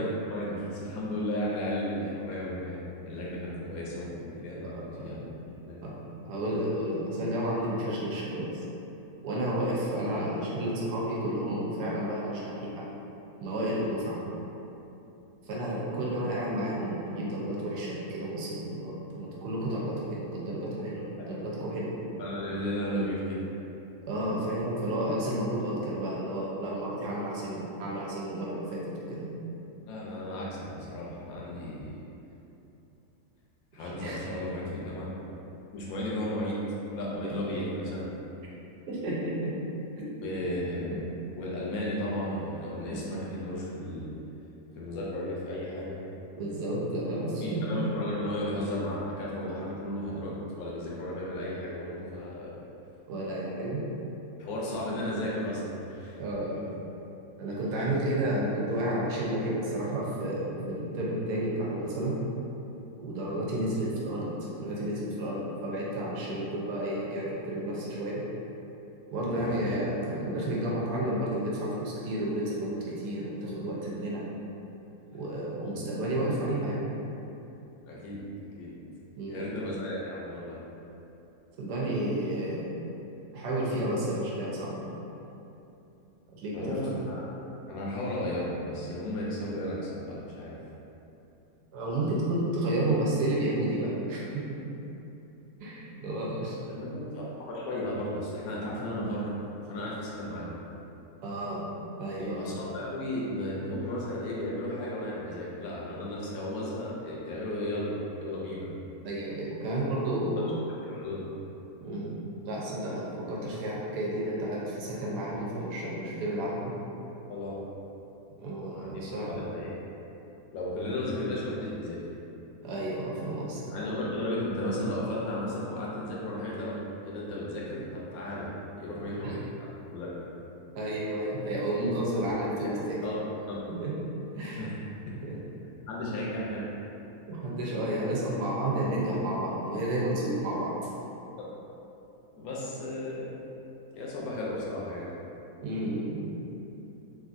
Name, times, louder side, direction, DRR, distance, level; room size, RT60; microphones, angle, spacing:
voice 1, 0.0-5.8 13.9-14.0 22.2-23.5 29.9-32.0 33.7-35.1 35.7-36.6 36.9-38.1 40.2-40.9 41.4-44.1 44.8-46.0 47.4-52.6 54.4-56.2 57.8-57.9 63.2-63.3 69.3-69.7 77.8-78.2 78.5-78.8 79.3-80.6 86.5-87.3 87.7-90.6 96.6-99.4 99.7-100.6 102.2-108.7 110.4-110.5 110.8-111.2 117.3-117.6 118.7-119.7 120.5-122.0 123.7-130.3 133.0-133.6 134.6-134.7 135.1-135.2 135.8-136.7 141.4-141.5 142.4-143.4 143.9-145.1, left 1 dB, 70° left, -5 dB, 1.0 m, -34 dB
voice 2, 4.6-5.1 5.8-5.9 6.2-8.6 9.2-12.9 13.4-14.2 15.5-21.9 24.1-29.3 33.8-34.2 37.3-37.4 38.9-39.5 40.0-40.1 46.4-47.8 53.1-53.8 56.2-56.6 57.4-62.1 63.0-68.2 69.1-74.2 75.1-76.8 79.2-79.5 81.6-82.7 83.3-84.8 86.3-86.9 91.7-94.7 95.6-96.6 101.2-101.6 102.0-102.4 109.0-110.7 111.8-112.2 112.4-116.7 118.4-119.4 122.6-123.6 129.2-129.4 130.7-133.0 133.7-133.9 134.3-134.6 135.2-135.4 137.3-140.9 145.6-146.3, right 1 dB, 85° right, -5 dB, 1.2 m, -31 dB
3.2 x 2.4 x 2.5 m, 2.9 s
omnidirectional pair, 1.7 m